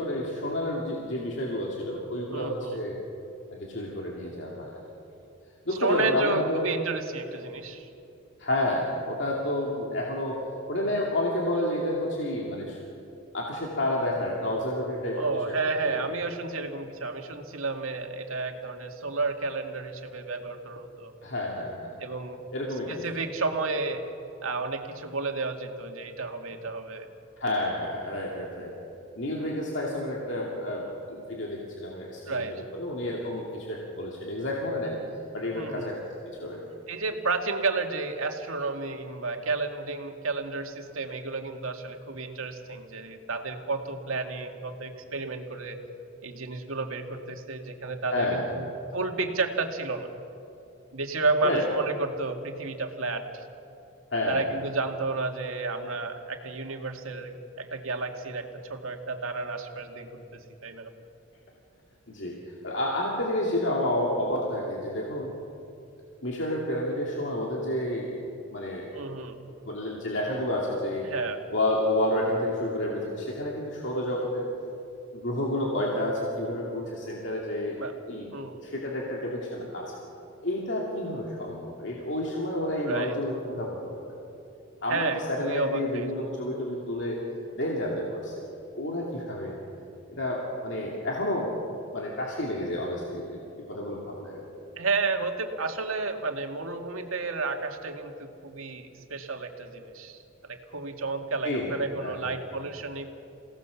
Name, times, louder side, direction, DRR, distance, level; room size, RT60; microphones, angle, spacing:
voice 1, 0.0-3.0 3.5-4.8 5.7-6.7 8.4-10.4 10.7-12.8 13.3-15.5 15.9-16.1 21.2-22.0 22.5-23.1 27.4-28.7 29.1-35.0 35.3-36.0 36.3-36.6 48.1-48.6 51.4-51.6 54.1-54.5 62.1-65.3 66.2-68.2 68.5-68.9 69.6-71.1 71.5-74.5 75.1-77.8 78.1-78.3 78.6-80.0 80.4-84.2 84.8-87.2 87.5-88.5 88.7-89.6 90.1-91.5 91.9-93.4 93.7-94.4 101.4-102.4, left 1 dB, 60° left, -2 dB, 2.7 m, -30 dB
voice 2, 2.3-2.8 5.8-7.9 15.1-21.1 22.0-22.4 22.9-24.0 24.4-27.1 32.3-32.6 35.5-35.9 36.9-45.8 46.2-48.7 48.9-50.1 50.9-53.4 54.3-58.4 58.7-60.9 68.9-69.4 71.0-71.4 77.8-77.9 78.3-78.6 82.9-83.1 84.9-86.1 94.8-103.1, right 3 dB, 90° right, 4 dB, 2.1 m, -31 dB
28.5 x 17.5 x 7.1 m, 2.8 s
head